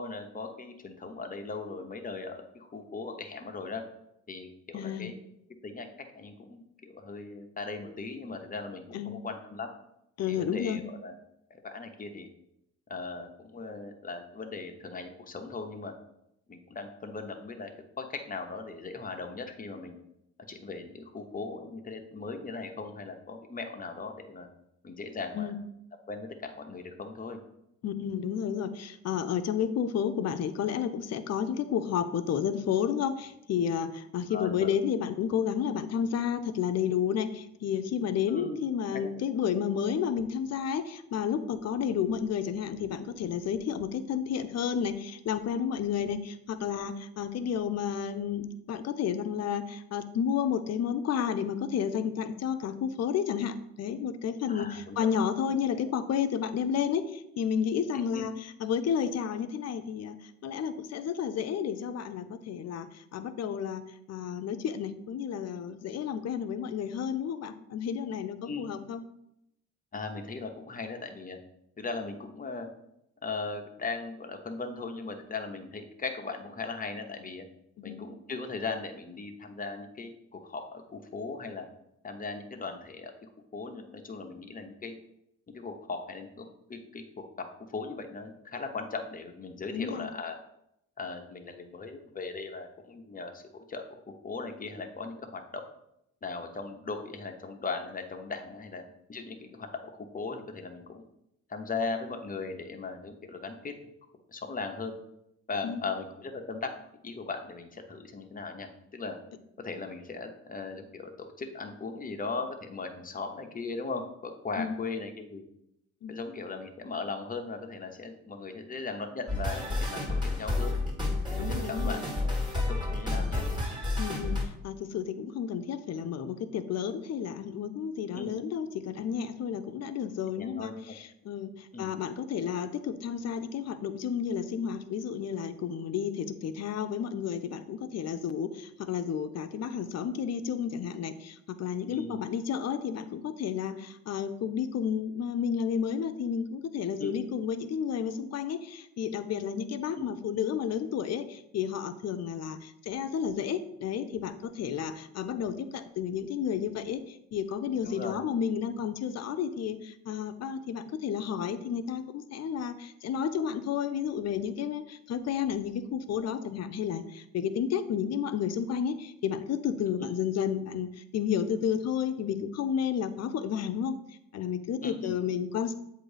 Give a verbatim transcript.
Là có cái truyền thống ở đây lâu rồi, mấy đời ở cái khu phố, ở cái hẻm đó rồi đó, thì, kiểu là, À. cái cái tính anh khách anh ấy cũng, kiểu, hơi ta đây một tí, nhưng mà thực ra là mình cũng không có quan tâm lắm. Cái Ừm, vấn đúng đề, rồi. gọi là, cãi vã này kia thì, ờ, cũng, ơ, là cái vấn đề thường ngày trong cuộc sống thôi, nhưng mà mình cũng đang phân vân là không biết là có cách nào đó để dễ hòa đồng nhất khi mà mình, ờ, chuyển về những cái khu phố như thế mới như thế này không? Hay là có cái mẹo nào đó để mà mình dễ dàng mà Ừm. làm quen với tất cả mọi người được không thôi? Ừm, ừm, đúng rồi, đúng rồi. Ờ, ở trong cái khu phố của bạn thì có lẽ là cũng sẽ có những cái cuộc họp của tổ dân phố, đúng không? Thì, ờ, ờ, khi mà Rồi, mới rồi. đến thì bạn cũng cố gắng là bạn tham gia thật là đầy đủ này. Thì khi mà đến Ừm, khi mà hay đấy. cái buổi mà mới mà mình tham gia ấy, mà lúc mà có đầy đủ mọi người chẳng hạn, thì bạn có thể là giới thiệu một cách thân thiện hơn này, làm quen với mọi người này. Hoặc là, ờ, cái điều mà, ừm, bạn có thể rằng là, ờ, mua một cái món quà để mà có thể dành tặng cho cả khu phố đấy chẳng hạn. Đấy, một cái phần À, đúng quà rồi. nhỏ thôi như là cái quà quê từ bạn đem lên ấy. Thì mình nghĩ Ừm, rằng ừm. là, à, với cái lời chào như thế này thì, ờ, có lẽ là cũng sẽ rất là dễ để cho bạn là có thể là, à, bắt đầu là, à, nói chuyện này, cũng như là là dễ làm quen được với mọi người hơn, đúng không bạn? Bạn thấy điều này nó có phù Ừm. hợp không? À, mình thấy là cũng hay đó, tại vì, à, thực ra là mình cũng, ơ, ờ, đang, gọi là, phân vân thôi, nhưng mà thực ra là mình thấy cái cách của bạn cũng khá là hay đó. Tại vì, à, mình cũng chưa có thời gian để mình đi tham gia những cái cuộc họp ở khu phố, hay là tham gia những cái đoàn thể ở cái khu phố. N nói chung là mình nghĩ là những cái những cái cuộc họp hay là những cái cái cái cuộc gặp khu phố như vậy nó khá là quan trọng để mình giới Đúng thiệu là, rồi. à, ờ, mình là người mới về đây và cũng nhờ sự hỗ trợ của khu phố này kia, hay là có những cái hoạt động nào ở trong đội hay là trong đoàn hay là trong đảng, hay là ví dụ như những cái hoạt động ở khu phố thì có thể là mình cũng tham gia với mọi người để mà, giống kiểu là, gắn kết xóm làng hơn. Và, Ừm. ờ, mình cũng rất là tâm đắc cái ý của bạn để mình sẽ thử xem như thế nào nha. Tức là có thể là mình sẽ, ờ, giống kiểu, tổ chức ăn uống gì đó, có thể mời hàng xóm này kia, đúng không? Có quà Ừm. quê này kia thì Ừm. giống kiểu là mình sẽ mở lòng hơn và có thể là sẽ mọi người sẽ dễ dàng đón nhận và có thể là hiểu nhau hơn. Thì không biết là các bạn áp dụng như thế nào nhỉ? Ừm, ừm. À, thực sự thì cũng không cần thiết phải là mở một cái tiệc lớn hay là ăn uống gì đó Ừm. lớn đâu, chỉ cần ăn nhẹ thôi là cũng đã được Nhẹ rồi, đúng nhàng không thôi, bạn? đúng rồi. Ừ, Ừm. và bạn có thể là tích cực tham gia những cái hoạt động chung như là sinh hoạt, ví dụ như là cùng đi thể dục thể thao với mọi người thì bạn cũng có thể là rủ hoặc là rủ cả cái bác hàng xóm kia đi chung chẳng hạn này. Hoặc là những cái lúc mà Ừm. bạn đi chợ ấy thì bạn cũng có thể là, ờ, cùng đi cùng, mà mình là người mới mà, thì mình cũng có thể là rủ Ừm. đi cùng với những cái người mà xung quanh ấy. Thì đặc biệt là những cái bác mà Ừm. phụ nữ mà lớn tuổi ấy, thì họ thường là là sẽ rất là dễ. Đấy, thì bạn có thể là, à, bắt đầu tiếp cận từ những cái người như vậy ấy. Thì có cái điều Đúng gì rồi. đó mà mình đang còn chưa rõ thì thì, à, ba thì bạn có thể là hỏi thì người ta cũng sẽ là sẽ nói cho bạn thôi. Ví dụ về những cái thói quen ở những cái khu phố đó chẳng hạn, hay là về cái tính cách của những cái mọi người xung quanh ấy, thì bạn cứ từ từ, Ừm. bạn dần dần bạn tìm hiểu từ từ thôi, thì mình cũng không nên là quá vội vàng, đúng không? Mà là mình cứ từ Ừm, ừm. từ mình quan s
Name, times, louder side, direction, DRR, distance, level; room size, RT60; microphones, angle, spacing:
voice 1, 0.0-3.8 4.3-5.2 5.6-5.9 6.1-9.7 10.3-11.1 11.5-12.3 12.9-15.9 16.5-17.7 18.0-20.0 20.5-24.5 24.8-25.5 26.1-27.4 34.3-34.7 38.3-38.6 38.9-39.1 54.5-55.1 58.1-58.3 68.5-68.7 69.9-71.4 71.8-72.7 73.2-77.5 77.8-81.7 82.0-85.0 85.5-87.0 87.7-90.4 91.0-93.8 94.2-95.6 96.2-98.8 99.1-101.0 101.5-103.7 104.3-105.0 105.5-106.7 107.0-109.2 109.6-115.5 116.1-120.8 121.3-123.5 128.1-128.4 130.4-131.0 131.7-131.9 141.8-142.2 147.0-147.1 149.9-150.1 157.8-158.2 159.2-159.3 170.0-170.1 174.8-175.1, left 4 dB, 30° left, 4 dB, 0.9 m, -38 dB
voice 2, 4.7-5.1 8.9-9.1 10.2-10.8 25.3-25.6 27.8-58.3 58.6-63.8 64.1-69.0 77.8-78.0 89.7-90.1 105.6-105.8 114.6-114.7 116.0-116.1 121.4-122.1 124.0-124.4 124.6-173.9 174.3-175.7, left 8 dB, 60° left, 10 dB, 0.6 m, -31 dB
sound 1, 119.3-124.4, left 2 dB, 15° right, 1.8 m, -30 dB
7.6 x 2.7 x 4.9 m, 0.80 s
cardioid pair, 90°, 30 cm